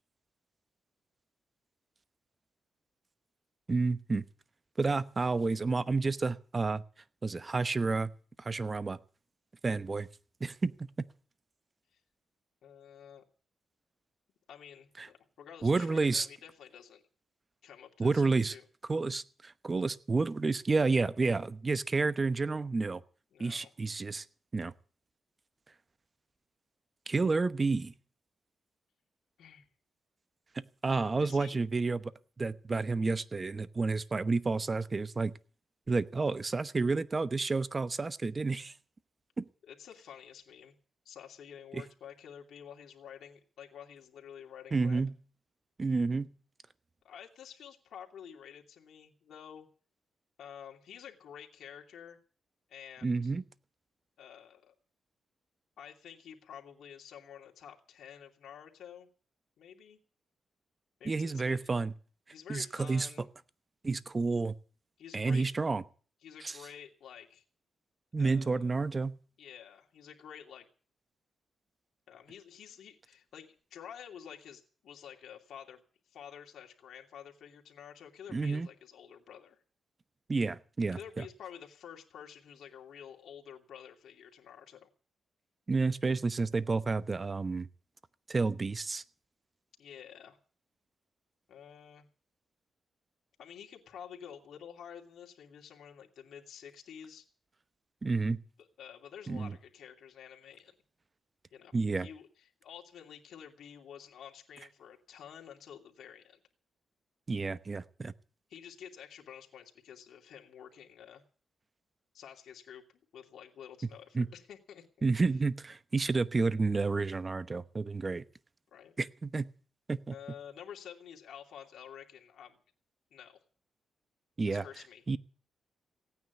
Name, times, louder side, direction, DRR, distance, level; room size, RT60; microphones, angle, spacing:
voice 1, 3.7-4.2 4.8-6.8 7.2-8.1 8.4-9.0 9.6-10.1 10.4-10.9 15.0-15.1 15.6-16.3 18.0-18.5 18.9-23.0 23.4-24.2 24.5-24.7 27.1-27.9 30.5-32.1 32.4-35.3 35.9-38.7 39.4-39.5 41.7-41.8 44.7-45.1 45.8-46.3 53.0-53.4 61.0-61.9 62.5-63.1 63.8-64.5 65.1-65.8 66.4-66.6 68.1-69.2 78.3-78.7 80.3-81.0 85.7-87.7 88.3-89.0 98.0-98.4 99.3-99.5 101.7-102.1 107.3-108.1 114.1-114.3 115.0-118.2 119.0-119.5 119.9-120.1 124.4-124.6 125.1-125.2, right 3 dB, 35° right, 14 dB, 0.9 m, -30 dB
voice 2, 12.6-13.2 14.5-17.0 17.6-18.6 23.3-23.7 29.4-29.7 31.2-31.6 39.6-40.7 41.0-45.0 47.0-49.7 50.4-52.2 52.7-53.3 54.2-54.7 55.8-59.1 59.6-60.0 61.0-61.7 62.3-63.3 65.0-65.5 66.2-67.4 68.2-68.7 69.4-70.7 72.1-79.6 80.9-84.9 89.8-90.4 91.5-92.1 93.4-97.2 98.8-100.7 101.5-106.4 108.5-111.2 112.1-112.8 113.1-114.8 118.7-118.9 120.1-122.6 123.1-123.4 124.5-125.2, left 8 dB, 80° left, 1 dB, 2.7 m, -50 dB
17.0 x 9.5 x 8.3 m, 0.42 s
cardioid pair, 80°, 0 cm